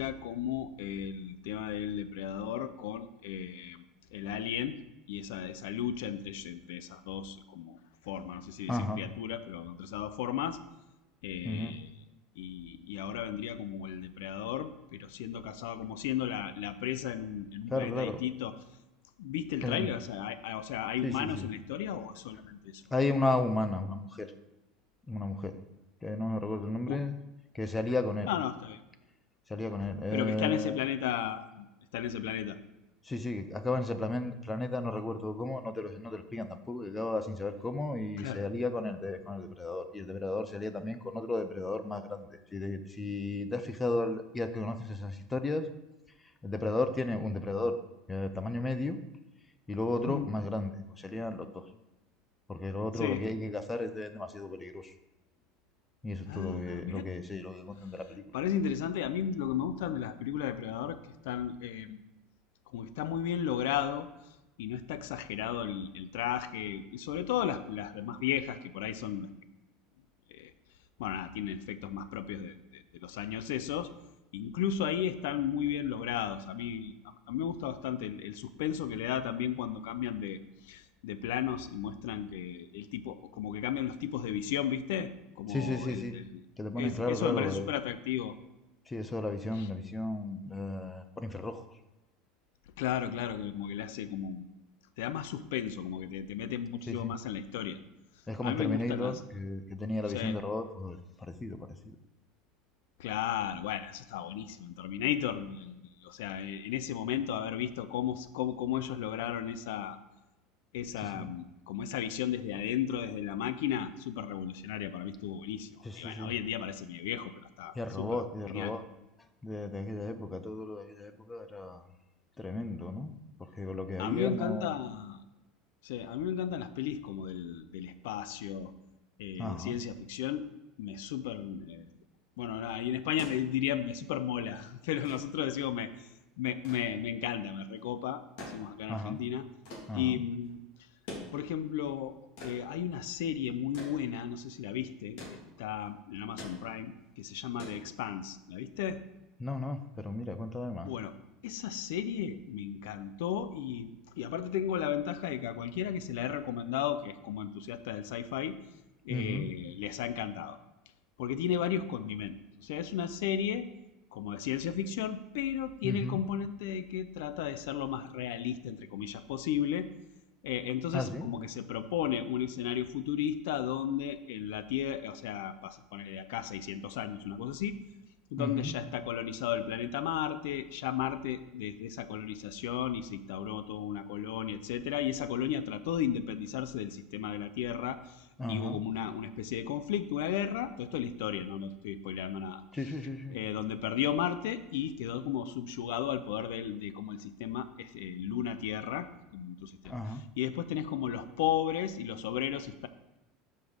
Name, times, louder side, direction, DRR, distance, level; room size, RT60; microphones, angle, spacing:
voice 1, 0.0-3.8 4.1-4.7 5.1-7.8 8.0-10.6 11.2-11.9 12.4-18.5 19.2-22.8 26.9-27.0 28.3-28.8 30.1-31.7 31.9-32.6 38.2-38.4 50.1-50.3 52.9-53.2 56.3-57.0 58.3-61.0 61.2-62.0 62.7-64.1 64.6-69.3 70.3-70.5 71.0-73.9 74.3-85.1 85.4-86.3 86.8-88.3 89.6-89.7 92.8-94.5 95.0-97.8 98.4-99.2 100.1-100.4 103.0-110.0 110.7-117.3 117.6-118.2 118.5-118.8 124.0-125.2 125.8-128.7 129.2-130.5 130.8-131.9 132.4-135.9 136.4-139.5 139.9-140.6 141.3-142.2 142.4-149.0 150.8-151.1 151.4-158.5 159.0-160.6 161.2-163.7 164.1-169.9 170.4-177.8 178.3-192.6 193.3-202.9, left 10 dB, 85° left, 13 dB, 0.5 m, -34 dB
voice 2, 8.7-9.0 11.4-11.8 17.7-18.2 19.6-19.9 21.0-21.5 22.9-24.3 25.1-25.5 26.0-27.2 27.5-28.3 29.5-30.8 33.0-45.7 46.4-47.8 48.1-49.0 49.7-51.7 52.5-54.9 56.0-58.3 85.5-86.1 86.6-87.7 88.9-91.6 96.9-97.1 98.3-102.0 111.0-111.3 115.8-116.3 117.7-118.8 119.4-121.9 122.4-123.1 123.4-124.8 129.4-129.8 138.9-139.2 139.9-140.2 149.4-150.9 159.1-159.5 165.8-166.2 170.9-171.3 178.4-178.7 188.4-188.8 192.7-193.4 199.8-200.2, left 2 dB, 10° left, 10 dB, 0.4 m, -34 dB
sound 1, 133.2-148.5 149.7-149.8, left 2 dB, 65° left, 2.7 m, -48 dB
5.4 x 5.0 x 6.2 m, 0.99 s
cardioid pair, 165°, 0 cm